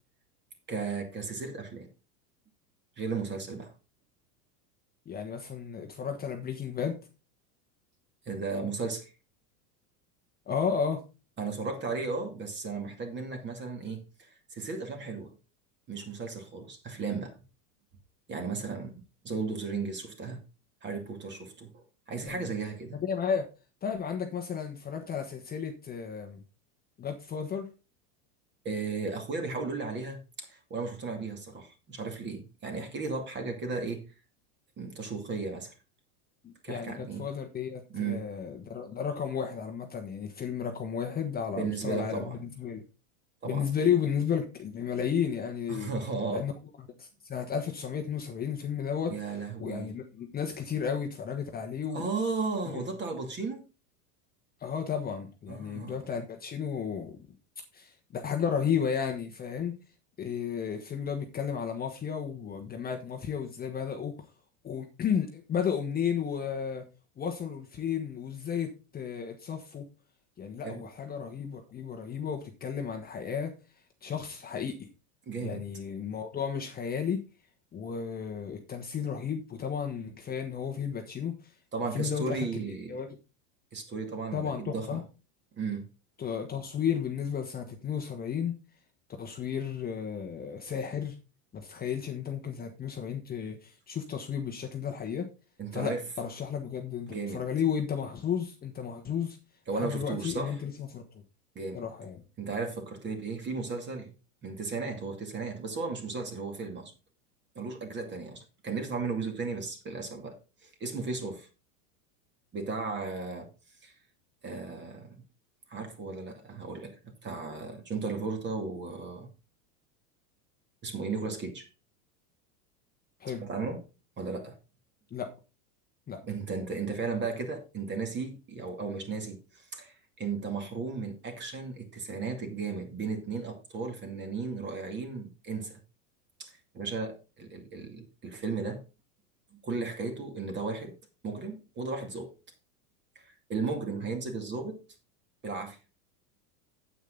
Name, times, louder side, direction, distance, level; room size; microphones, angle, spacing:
voice 1, 0.7-1.9 3.0-3.7 8.3-9.1 11.4-15.3 15.9-17.4 18.3-20.4 20.8-23.0 28.6-34.0 34.8-35.7 36.6-37.3 37.9-38.3 41.6-42.4 43.4-43.7 45.7-46.5 49.1-49.9 51.9-53.6 55.5-56.1 70.6-70.9 75.3-75.6 81.7-83.0 83.7-85.0 85.6-85.8 95.6-96.0 97.1-97.5 99.7-100.6 101.6-101.9 102.4-104.1 104.4-106.9 107.6-111.5 112.5-113.5 113.8-113.9 114.4-115.2 115.7-119.3 120.8-121.7 123.4-123.8 124.2-124.6 126.2-135.8 136.4-138.8 139.5-140.9 141.2-142.3 143.2-144.8 145.4-145.8, right 4 dB, 25° right, 2.3 m, -35 dB
voice 2, 5.1-6.9 10.5-11.0 22.3-22.4 22.9-23.5 23.8-26.4 27.0-27.7 36.4-42.8 43.4-45.9 46.3-46.5 47.0-49.1 49.6-52.1 52.7-52.8 54.6-57.2 57.7-59.8 60.2-64.2 64.6-66.9 67.2-69.9 70.4-73.5 74.0-74.9 75.4-77.2 77.7-81.5 81.9-83.1 84.3-85.0 86.2-88.5 89.2-91.2 91.5-95.3 95.7-99.4 99.7-101.0 101.7-102.2 123.2-123.4 125.1-125.3 126.1-126.2, left 7 dB, 20° left, 1.2 m, -33 dB
9.1 x 8.5 x 3.8 m
supercardioid pair, 145°, 47 cm